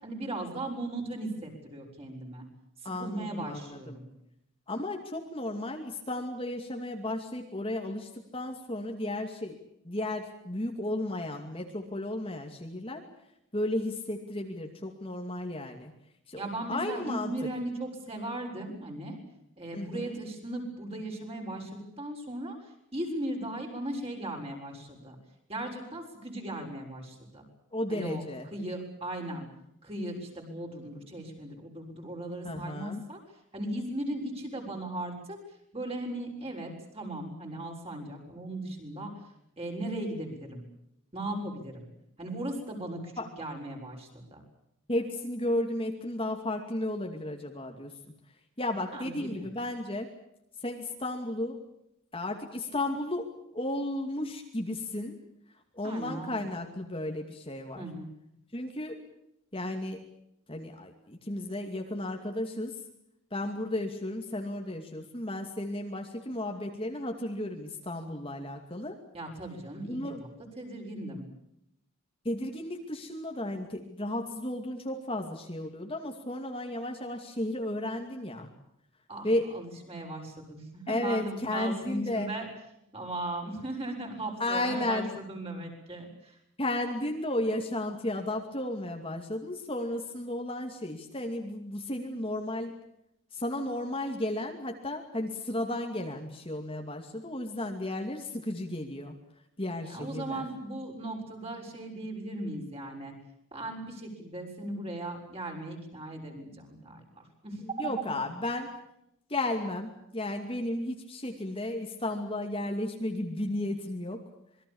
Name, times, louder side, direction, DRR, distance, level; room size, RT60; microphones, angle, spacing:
voice 1, 0.0-2.5 2.8-4.0 16.4-19.2 19.6-22.5 22.9-25.1 25.5-27.4 27.9-28.2 28.5-29.5 29.8-33.2 33.5-35.4 35.7-39.1 39.6-40.6 41.1-41.9 42.2-43.1 43.4-44.4 48.9-49.4 55.8-56.4 57.8-58.1 69.1-70.3 70.6-71.2 79.1-82.5 82.9-86.4 99.9-103.1 103.5-108.1, right 1 dB, 25° right, 1 dB, 6.6 m, -37 dB
voice 2, 2.8-4.0 4.7-9.6 9.8-13.0 13.5-15.9 16.3-17.3 19.7-20.2 27.7-28.5 32.4-33.0 43.2-43.3 44.9-47.9 48.6-50.1 50.6-51.6 52.1-55.2 55.7-57.9 58.5-59.0 59.5-60.0 60.5-62.8 63.3-69.0 69.9-70.2 72.2-78.5 79.2-79.6 80.9-82.3 84.4-85.1 86.6-92.8 93.3-99.1 99.6-100.5 107.6-108.7 109.3-114.2, left 1 dB, 25° left, 3 dB, 2.5 m, -34 dB
27.0 x 22.5 x 7.2 m, 0.79 s
head